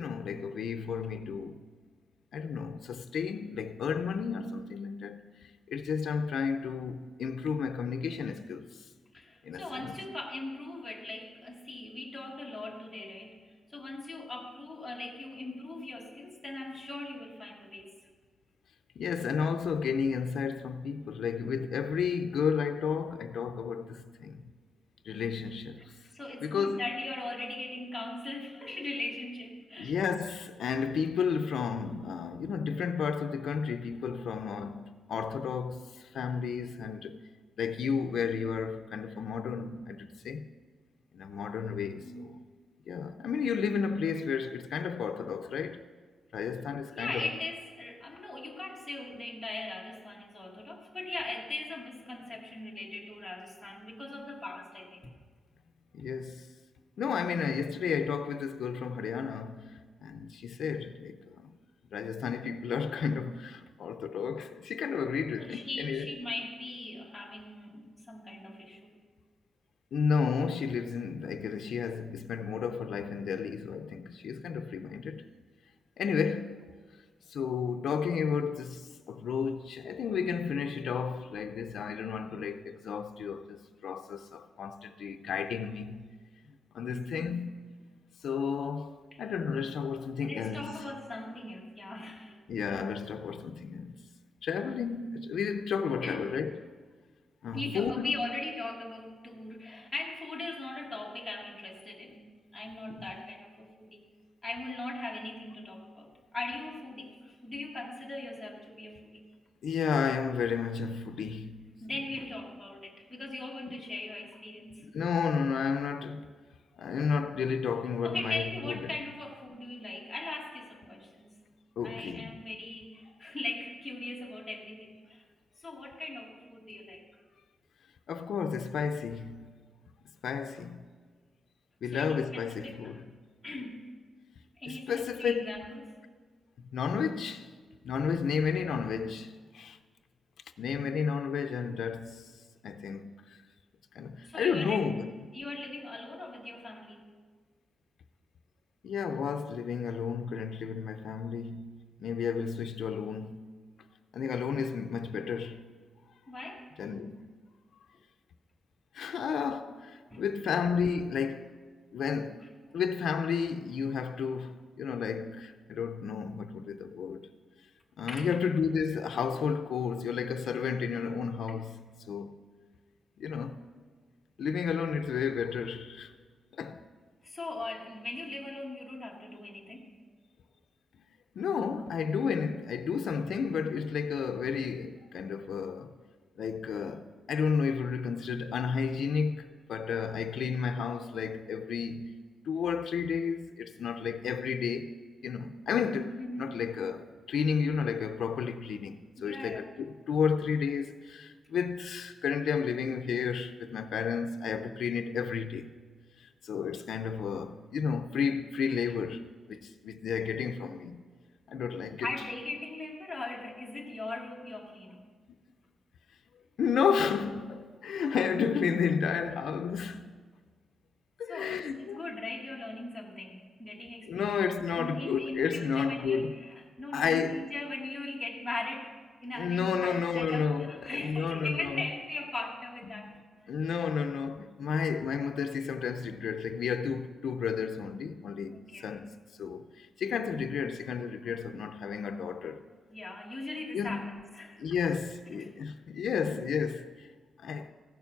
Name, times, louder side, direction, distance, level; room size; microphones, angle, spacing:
voice 1, 0.0-1.6 2.3-8.9 9.4-9.9 19.0-24.4 25.0-25.9 26.4-26.9 29.8-37.2 37.6-40.5 41.1-42.1 42.9-45.9 46.3-47.2 55.9-56.5 57.0-61.5 61.9-66.1 69.9-75.3 76.0-76.7 77.3-86.1 86.7-87.6 88.2-90.7 92.5-94.0 94.4-96.6 97.4-98.1 102.9-103.1 109.6-111.7 114.9-116.3 116.8-119.0 121.8-122.4 128.1-129.5 130.2-130.9 131.8-133.0 134.7-135.6 136.6-137.5 137.8-139.8 140.6-142.3 142.6-143.4 143.9-145.3 148.8-153.4 154.1-155.7 156.8-157.3 158.9-161.5 161.9-162.4 162.7-167.3 168.0-172.3 173.2-173.6 174.4-176.1 176.5-176.8 181.3-185.9 186.4-192.2 192.4-195.0 195.2-205.7 206.2-211.0 211.5-212.1 216.3-220.1 221.2-222.0 224.1-226.3 226.9-227.5 229.4-231.8 232.9-233.2 233.5-239.1 239.4-242.6 243.7-244.2 244.6-247.1 247.4-247.7, left 6 dB, 70° left, 0.5 m, -32 dB
voice 2, 9.1-13.4 13.7-17.9 25.8-29.9 42.0-42.5 46.9-55.1 65.4-69.0 86.9-87.4 89.1-89.2 90.2-92.4 96.0-96.4 97.5-104.1 104.4-107.1 107.4-109.3 111.8-114.9 118.0-121.4 121.8-125.2 125.6-127.1 131.9-133.0 133.4-133.8 134.6-136.0 144.3-144.9 145.3-147.1 156.3-156.7 159.1-159.2 160.1-160.2 168.1-168.4 177.2-179.9 196.2-196.6 199.2-199.7 212.0-215.0 221.3-224.5 224.8-233.1 238.3-238.9 242.6-242.7 242.9-244.8 245.4-245.5, left 2 dB, 10° left, 1.4 m, -40 dB
15.5 x 7.0 x 5.9 m
wide cardioid pair, 170°, 0 cm